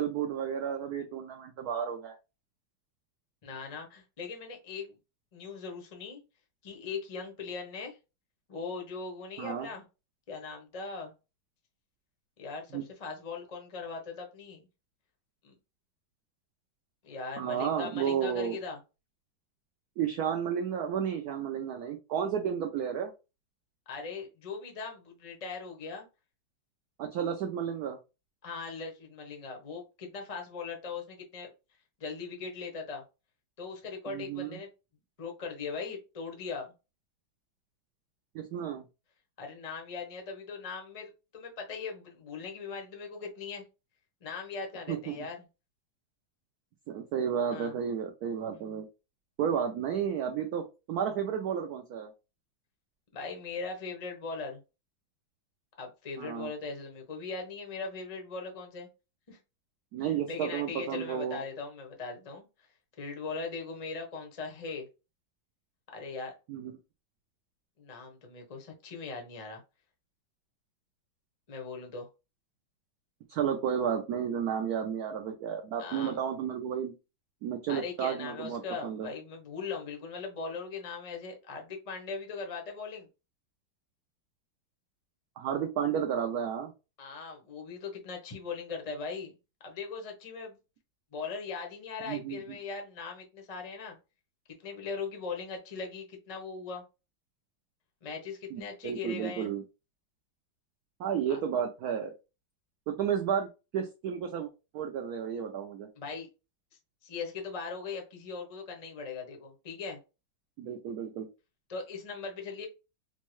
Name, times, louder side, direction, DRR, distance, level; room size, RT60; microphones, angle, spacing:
voice 1, 0.0-2.2 9.4-9.7 12.7-12.8 17.4-18.6 20.0-23.1 27.0-28.0 34.1-34.6 38.3-38.8 44.9-45.3 46.9-48.9 49.4-52.1 56.2-56.5 59.9-61.4 66.5-66.7 73.3-76.9 77.4-79.1 85.4-86.7 92.1-92.6 98.5-99.6 101.0-102.2 102.9-104.5 104.7-105.9 110.6-111.3, right 8 dB, 75° right, 4 dB, 0.8 m, -32 dB
voice 2, 3.4-5.0 5.3-6.2 6.6-8.0 8.5-9.8 10.3-11.1 12.4-14.6 15.4-15.5 17.0-18.8 23.9-26.0 28.4-31.5 32.0-33.0 33.6-34.7 35.2-36.7 39.4-43.6 44.2-45.4 47.5-47.8 48.5-48.8 49.9-50.1 53.1-54.6 55.8-58.9 59.3-59.4 60.0-62.4 63.0-64.9 65.9-66.3 67.8-69.6 71.5-72.1 75.8-76.1 77.7-83.1 87.0-89.3 89.6-90.6 91.1-94.0 94.6-96.8 98.0-99.5 101.3-101.4 106.0-106.3 107.0-110.0 111.7-112.7, left 4 dB, 45° left, 2 dB, 0.4 m, -40 dB
4.4 x 2.1 x 3.1 m, 0.28 s
omnidirectional pair, 2.1 m